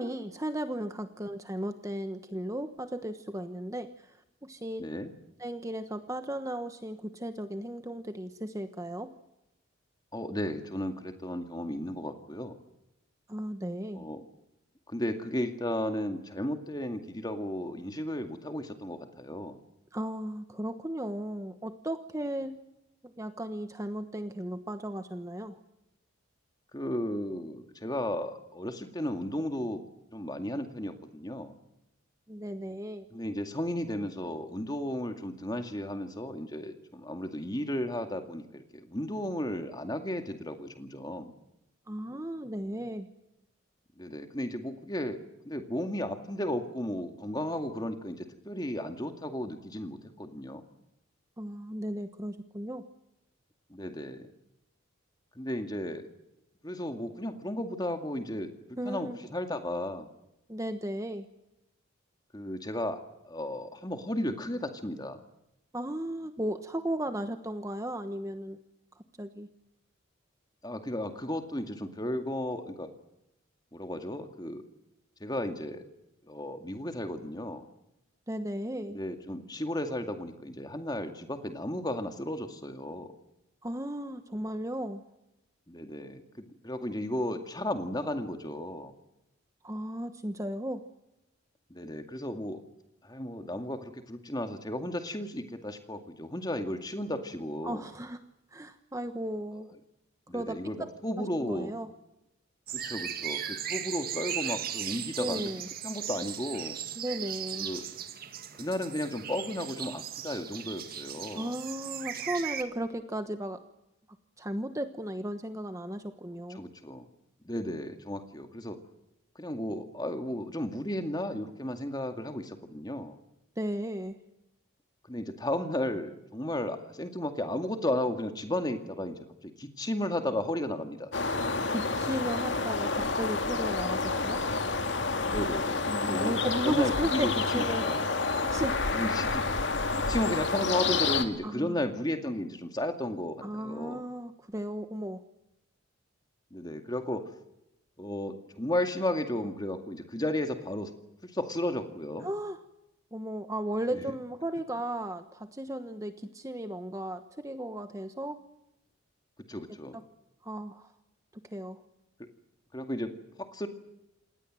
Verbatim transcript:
이 살다 보면 가끔 잘못된 길로 빠져들 수가 있는데 혹시 네. 잘못된 길에서 빠져나오신 구체적인 행동들이 있으실까요? 어 네. 저는 그랬던 경험이 있는 것 같고요. 아 네. 어 근데 그게 일단은 잘못된 길이라고 인식을 못하고 있었던 것 같아요. 아 그렇군요. 어떻게 약간 이 잘못된 길로 빠져가셨나요? 그 제가 어렸을 때는 운동도 좀 많이 하는 편이었거든요. 네네. 근데 이제 성인이 되면서 운동을 좀 등한시하면서 인제 좀 아무래도 이 일을 하다 보니까 이렇게 운동을 안 하게 되더라고요 점점. 아 네. 네네. 근데 이제 뭐 그게 근데 몸이 아픈 데가 없고 뭐 건강하고 그러니까 이제 특별히 안 좋다고 느끼지는 못했거든요. 아 네네. 그러셨군요. 네네. 근데 인제 그래서 뭐 '그냥 그런가 보다.' 하고 인제 불편함 없이 음. 살다가 네네. 그 제가 어 한 번 허리를 크게 다칩니다. 아 뭐 사고가 나셨던가요? 아니면은 갑자기 아 그러니까 그것도 인제 좀 별거 그러니까 뭐라고 하죠? 그 제가 인제 어 미국에 살거든요. 네네. 근데 좀 시골에 살다 보니까 이제 한날 집 앞에 나무가 하나 쓰러졌어요. 아 정말요? 네네. 그 그래 갖고 인제 이거 차가 못 나가는 거죠. 아 진짜요? 네네. 그래서 뭐 아이 뭐 나무가 그렇게 굵지는 않아서 제가 혼자 치울 수 있겠다 싶어 갖고 이제 혼자 이걸 아 치운답시고 어 아이고. 네네. 그러다 이걸 막 삐끗하신 톱으로 거예요? 그쵸, 그쵸. 그 톱으로 썰고 막 그 옮기다가 그 네. 깨끗한 것도 아니고 네네. 그 그날은 그냥 좀 뻐근하고 좀 아프다 요 정도였어요. 아 처음에는 그렇게까지 막 막 '잘못됐구나.' 이런 생각은 안 그쵸, 하셨군요. 그쵸. 네네. 정확히요. 그래서 그냥 뭐 '아유 뭐 좀 무리했나?' 요렇게만 생각을 하고 있었거든요. 네. 근데 이제 다음날 정말 생뚱맞게 아무것도 안 하고 그냥 집 안에 있다가 인제 갑자기 기침을 하다가 허리가 나갑니다. 기침을 하다가 갑자기 소리가 나가셨어요? 네네. 아 그래서 얼 그 얼마나 전날 그렇게 무리를 기침을 기침을 혹시 아니 기침 기침은 그냥 평소 하던 대로 했는데 이제 그 아. 전날 무리했던 게 인제 좀 쌓였던 것 같아요. 아 그래요? 어머. 네네. 그래 갖고 어 정말 심하게 좀 그래 갖고 이제 그 자리에서 바로 풀썩 쓰러졌고요. 어머. 아 원래 네. 좀 허리가 다치셨는데 기침이 뭔가 트리거가 돼서 그쵸, 이렇게 그쵸. 딱 아 어떡해요. 그 그래 갖고 이제 확 쓰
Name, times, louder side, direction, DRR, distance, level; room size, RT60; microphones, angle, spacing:
voice 1, 0.0-4.1 4.4-4.8 5.4-9.1 13.3-14.0 19.9-22.5 23.2-25.6 32.3-33.1 41.9-43.1 51.4-52.8 58.8-59.2 60.5-61.3 65.7-68.6 69.2-69.5 78.3-79.0 83.6-85.0 89.6-90.8 97.6-98.2 98.5-99.7 100.3-100.9 101.2-101.9 105.2-105.7 107.0-107.7 111.3-113.6 114.4-116.6 123.6-124.1 131.7-134.5 135.9-137.9 138.4-138.8 141.4-141.8 143.4-145.2 152.2-152.6 153.1-158.4 160.4-160.9 161.5-161.8, right 1 dB, 15° right, 8 dB, 1.1 m, -35 dB
voice 2, 4.8-5.1 10.1-12.6 13.9-14.2 14.9-19.6 26.7-29.8 30.1-31.5 33.1-41.3 44.0-50.7 53.7-54.3 55.4-56.1 56.6-58.5 58.8-60.1 62.3-65.2 70.6-72.9 73.7-74.6 75.2-75.8 76.3-77.6 78.9-83.1 85.7-88.9 91.7-92.6 93.0-97.9 100.3-101.7 102.8-105.5 105.8-106.8 107.6-107.8 108.6-111.5 116.5-117.1 117.4-118.8 119.4-123.1 125.1-131.1 135.2-138.1 138.9-139.4 140.1-144.0 146.5-147.3 148.0-150.9 151.2-152.3 153.9-154.0 159.5-160.0 162.7-163.7, left 1 dB, 20° left, 6 dB, 2.2 m, -34 dB
sound 1, 102.7-112.6, right 9 dB, 45° right, 1.9 m, -37 dB
sound 2, 131.1-141.2, left 3 dB, 60° left, 2.2 m, -29 dB
28.0 x 20.5 x 7.7 m, 0.89 s
head